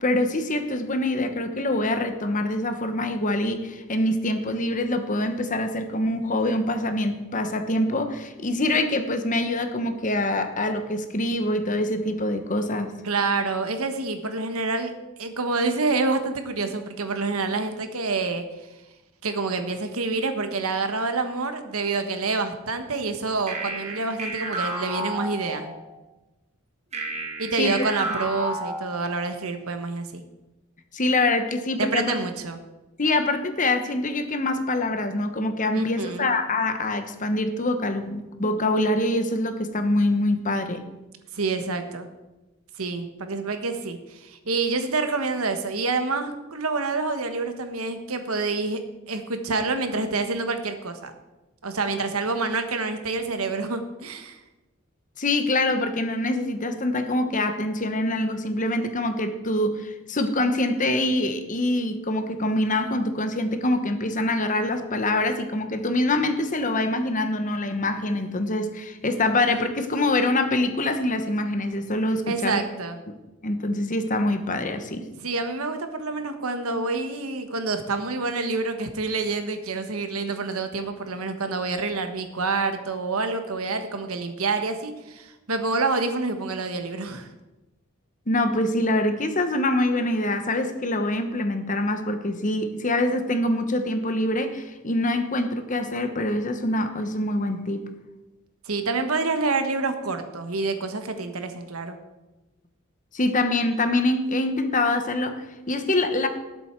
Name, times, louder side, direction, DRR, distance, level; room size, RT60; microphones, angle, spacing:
voice 1, 0.0-13.0 27.6-27.7 30.9-32.2 33.0-40.8 55.2-72.6 73.4-75.1 88.3-97.9 103.1-106.3, left 2 dB, 35° left, 8 dB, 1.1 m, -25 dB
voice 2, 13.0-14.9 15.2-18.4 19.2-25.7 27.4-30.2 31.8-32.6 35.7-36.3 41.3-42.1 42.8-48.8 49.1-51.1 51.6-54.4 72.3-73.0 75.2-87.3 98.6-102.0, right 3 dB, 85° right, 7 dB, 1.4 m, -27 dB
sound 1, 23.5-26.0 26.9-29.4, right 2 dB, 30° right, 1.8 m, -32 dB
19.0 x 7.9 x 4.6 m, 1.1 s
head